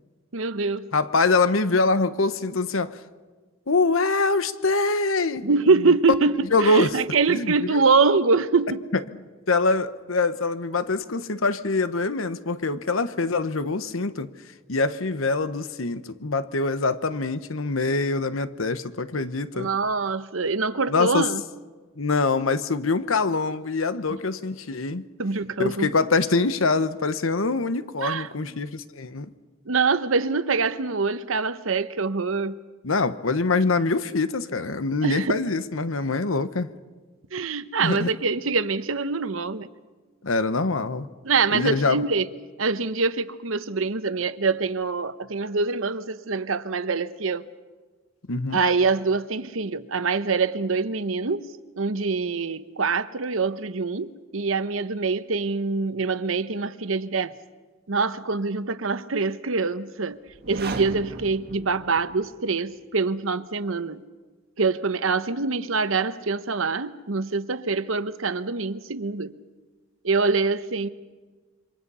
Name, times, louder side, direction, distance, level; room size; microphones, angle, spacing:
voice 1, 0.3-0.9 5.4-8.8 19.5-21.4 25.2-25.9 28.0-28.5 29.7-32.6 35.0-35.3 37.3-39.7 41.2-42.3 42.6-47.5 48.5-51.5 51.8-57.3 57.9-60.2 60.5-64.0 64.6-69.3 70.0-70.9, right 4 dB, 75° right, 0.9 m, -24 dB
voice 2, 0.9-3.0 3.7-5.4 6.5-7.0 7.3-7.8 8.9-9.2 9.5-14.3 14.7-19.7 20.9-21.3 22.0-25.0 25.6-29.3 32.8-36.7 37.8-38.1 40.2-41.1 41.5-42.0 48.3-48.6, left 3 dB, 80° left, 1.1 m, -24 dB
sound 1, 60.3-62.4, right 3 dB, 50° right, 1.6 m, -36 dB
28.0 x 24.5 x 5.6 m
head